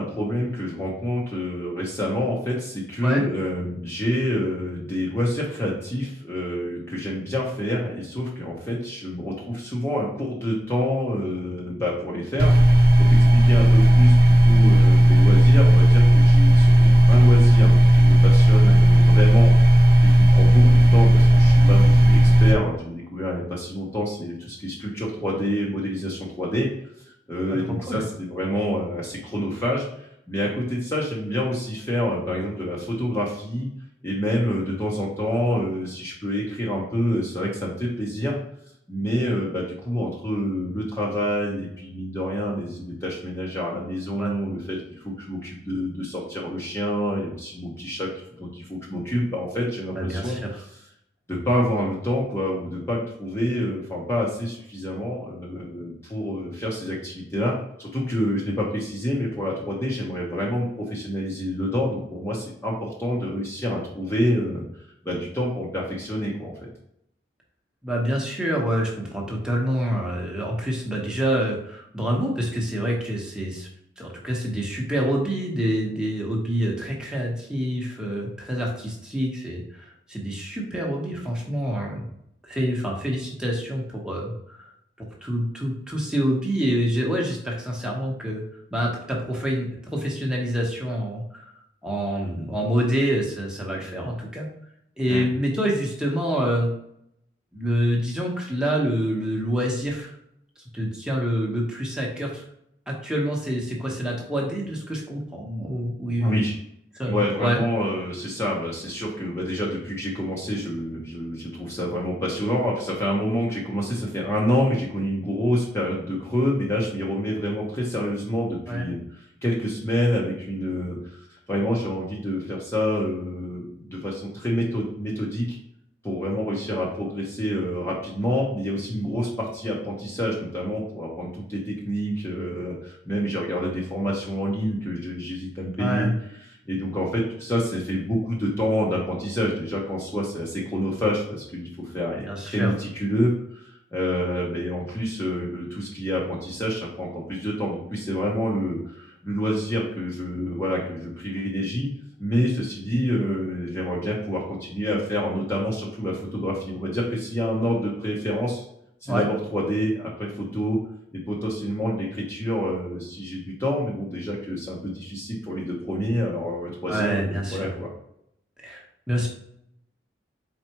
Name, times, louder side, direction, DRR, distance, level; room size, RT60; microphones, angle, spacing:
voice 1, 0.0-19.5 20.0-26.7 27.0-33.7 34.0-38.4 38.9-48.1 48.4-50.4 51.3-64.6 65.0-66.7 95.1-95.3 106.1-106.5 107.1-125.6 126.0-136.1 136.7-151.9 152.2-158.6 159.0-160.8 161.1-167.9, equal, 15° left, -4 dB, 0.8 m, -27 dB
sound 1, 12.4-22.5, right 1 dB, 55° right, 0.8 m, -14 dB
voice 2, 50.0-50.6 67.8-73.7 74.0-82.0 82.5-84.7 85.0-88.4 88.7-91.5 91.8-94.5 95.0-96.7 97.5-100.1 100.7-102.4 102.9-106.4 106.9-107.6 118.7-118.9 135.8-136.1 142.2-142.7 159.1-159.3 166.9-167.7 168.6-169.3, equal, 5° right, -2 dB, 1.0 m, -26 dB
4.5 x 4.0 x 2.9 m, 0.74 s
head